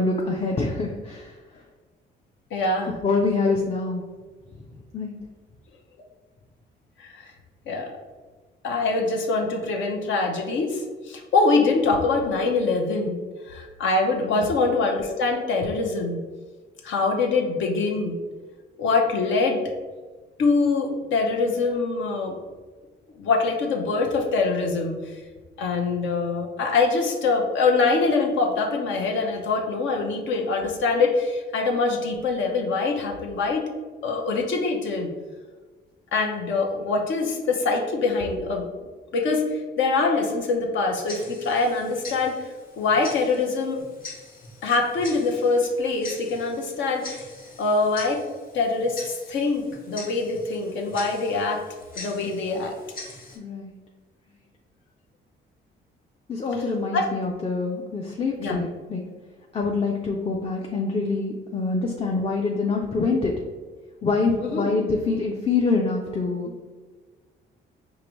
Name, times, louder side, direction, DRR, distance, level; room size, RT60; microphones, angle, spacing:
voice 1, 0.0-1.3 3.0-4.0 4.9-5.1 14.2-14.4 53.4-53.7 56.3-59.0 59.5-63.3 64.0-66.6, left 3 dB, 30° left, 0 dB, 0.5 m, -25 dB
voice 2, 2.5-2.9 7.0-7.3 7.7-7.9 8.6-16.2 16.8-18.2 18.8-19.6 20.4-22.4 23.1-25.2 25.6-33.6 34.0-35.1 36.1-38.6 39.1-42.5 42.8-43.8 44.6-47.2 47.6-48.2 48.5-51.6 51.9-52.7 56.9-57.0 58.4-58.6 64.4-64.7, left 3 dB, 75° left, 1 dB, 0.7 m, -24 dB
Tick-tock, 41.0-53.4, left 3 dB, 45° left, 1.0 m, -43 dB
4.8 x 2.6 x 3.0 m, 1.4 s
cardioid pair, 90°, 20 cm